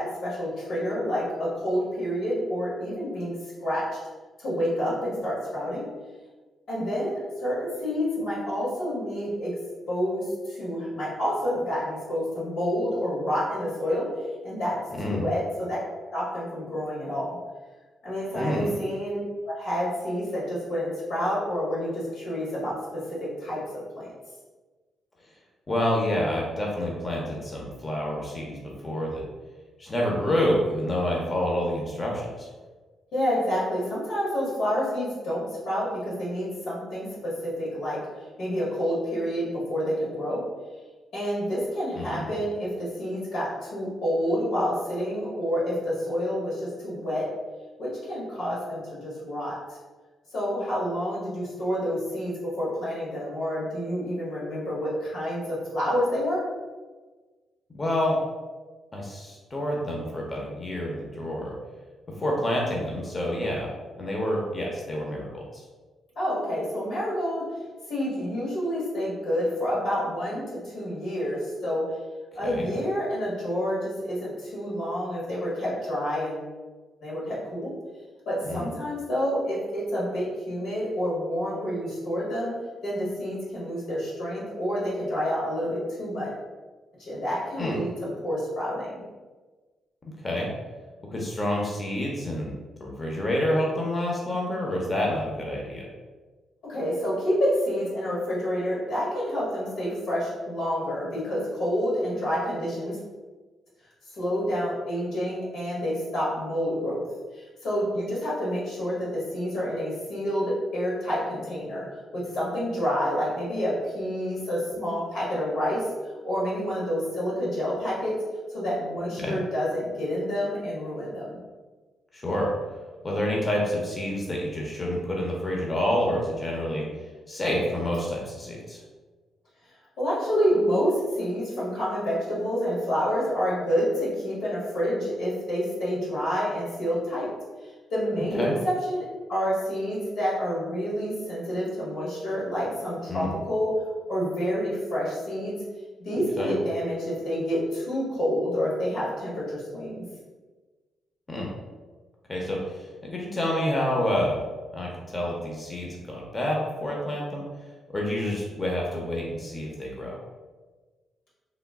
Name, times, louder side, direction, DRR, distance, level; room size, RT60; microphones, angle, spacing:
voice 1, 0.0-3.3 3.6-3.8 4.4-5.9 6.7-9.5 9.9-14.1 14.4-15.8 16.1-17.4 18.0-23.0 23.4-24.1 33.1-38.0 38.4-40.4 41.1-47.2 47.8-49.6 50.3-56.4 66.1-67.4 67.9-71.8 72.3-76.5 77.0-77.7 78.2-82.5 82.8-86.3 87.1-89.0 96.7-103.0 104.2-107.0 107.3-111.8 112.1-115.9 116.2-118.2 118.5-121.4 130.0-137.3 137.9-143.7 144.1-145.6 146.0-150.0, equal, 85° left, -6 dB, 1.4 m, -28 dB
voice 2, 18.3-18.7 25.7-28.6 28.8-29.2 29.8-32.5 42.0-42.3 57.7-58.2 58.9-61.5 62.2-63.7 64.0-65.6 72.4-72.7 78.4-78.7 87.6-87.8 90.1-90.5 91.1-95.9 119.2-119.3 122.1-122.5 123.0-126.8 127.3-128.8 138.3-138.6 143.1-143.3 146.4-146.5 151.3-151.5 152.3-154.4 154.7-157.4 157.9-160.2, left 1 dB, 30° left, -2 dB, 0.6 m, -28 dB
3.0 x 2.0 x 3.5 m, 1.3 s
cardioid pair, 80°, 0 cm